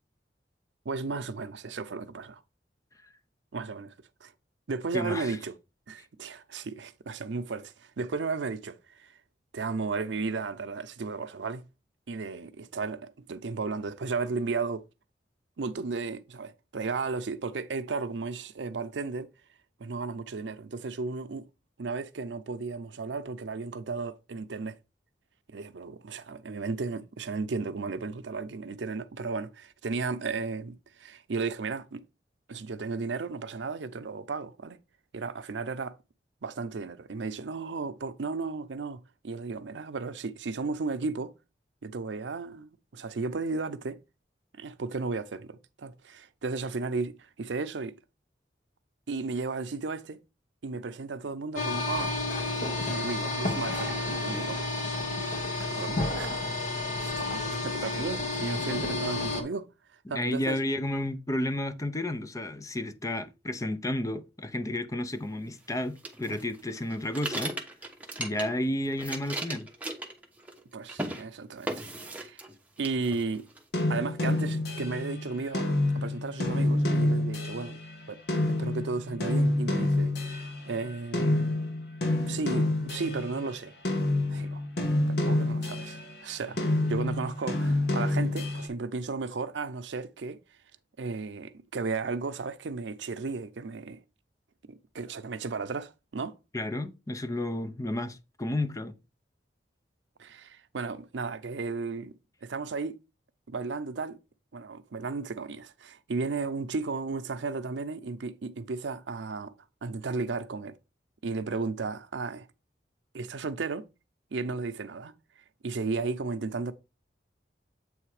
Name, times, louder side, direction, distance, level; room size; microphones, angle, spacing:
voice 1, 0.9-2.4 3.5-3.9 4.2-4.3 4.7-5.5 5.9-9.2 9.5-11.6 12.1-14.8 15.6-19.3 19.8-21.5 21.8-24.8 25.5-32.0 32.5-34.8 35.1-36.0 36.4-41.3 41.8-44.0 44.5-47.9 49.1-50.2 50.6-52.2 52.6-54.9 55.6-56.3 57.0-59.7 60.1-60.6 70.7-71.9 72.2-72.4 72.8-73.5 73.9-75.7 75.9-77.8 78.1-78.2 78.6-81.5 82.3-83.7 84.3-84.6 85.1-90.4 91.0-94.0 94.7-96.3 100.2-102.1 102.4-103.0 103.5-104.2 104.5-109.5 109.8-110.8 111.2-112.5 113.1-113.8 114.3-115.1 115.6-116.7, right 4 dB, 90° right, 0.6 m, -34 dB
voice 2, 4.9-5.4 58.8-58.9 60.1-67.6 68.2-69.7 96.5-98.9, left 1 dB, 20° left, 0.5 m, -32 dB
sound 1, 51.6-59.4, left 2 dB, 45° left, 1.2 m, -31 dB
sound 2, 66.0-68.7 68.9-70.6 70.9-71.2 71.7-72.5 72.8-73.6, right 1 dB, 10° right, 0.9 m, -36 dB
sound 3, 73.7-80.9 81.1-83.5 83.8-86.1 86.6-88.7, left 1 dB, 65° left, 1.4 m, -28 dB
7.9 x 3.3 x 4.8 m
head